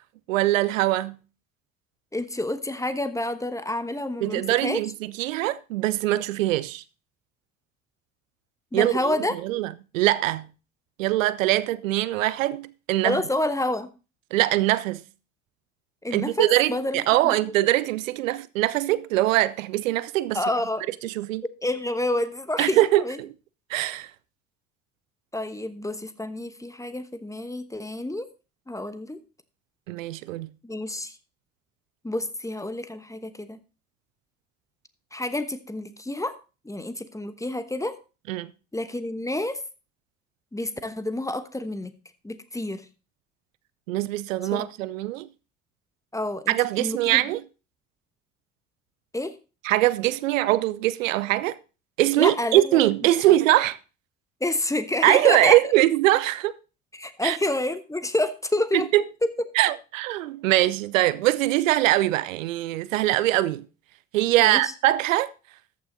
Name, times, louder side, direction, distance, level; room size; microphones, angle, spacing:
voice 1, 0.3-1.2 4.2-6.8 8.7-10.5 11.0-13.2 14.3-15.0 16.1-20.4 21.0-21.4 22.6-23.3 23.7-24.1 29.9-30.5 38.3-38.5 43.9-45.3 46.5-47.4 49.6-51.6 52.0-53.8 55.0-56.5 57.2-57.4 58.7-59.0 59.6-63.7 64.1-65.3, right 16 dB, 80° right, 0.6 m, -22 dB
voice 2, 2.1-4.8 8.7-9.4 13.0-13.9 16.0-17.4 20.3-20.9 21.6-23.2 25.3-28.3 28.7-29.2 30.6-31.2 32.0-33.6 35.1-36.3 36.6-37.9 38.7-39.6 40.5-41.9 42.2-42.8 44.5-44.7 46.1-47.2 49.1-49.3 52.2-52.9 53.3-53.4 54.4-55.6 56.9-58.9 59.2-59.3 64.4-64.7, left 1 dB, 10° left, 1.1 m, -28 dB
13.5 x 6.2 x 4.1 m
figure-of-eight pair, 55°, 39 cm